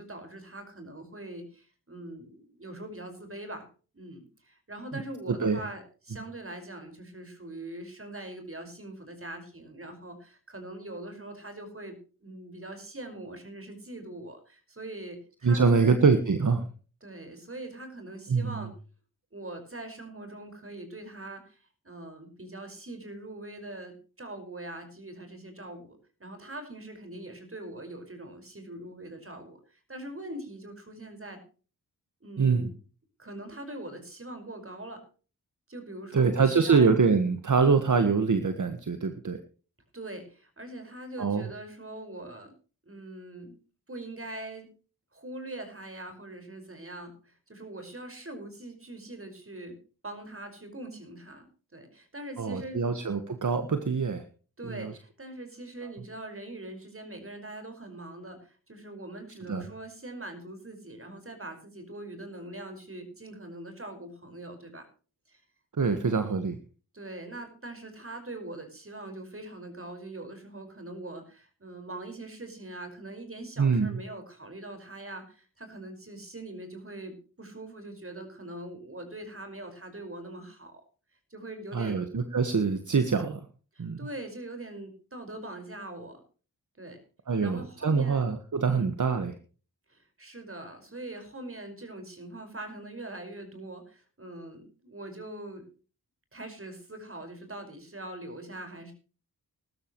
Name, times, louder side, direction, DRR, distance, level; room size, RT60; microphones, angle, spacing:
voice 1, 0.0-3.7 3.9-16.1 17.0-18.7 19.3-31.4 32.2-32.7 33.2-35.0 35.7-36.9 39.9-42.5 42.9-43.5 43.9-44.7 45.1-49.8 50.0-52.8 54.6-64.9 65.3-65.4 65.8-66.2 66.9-80.8 81.3-82.0 83.7-86.2 86.8-87.0 87.4-88.3 88.7-88.9 89.9-95.6 96.3-98.9, right 1 dB, 35° right, 6 dB, 5.3 m, -42 dB
voice 2, 5.3-5.6 15.4-16.6 18.3-18.7 32.4-32.7 36.1-39.4 41.2-41.5 52.4-54.2 54.6-54.9 59.5-59.6 65.8-66.5 73.6-74.0 81.7-83.5 83.8-84.0 87.3-89.3, right 5 dB, 50° right, 8 dB, 1.5 m, -24 dB
19.5 x 13.0 x 3.1 m, 0.37 s
cardioid pair, 45°, 38 cm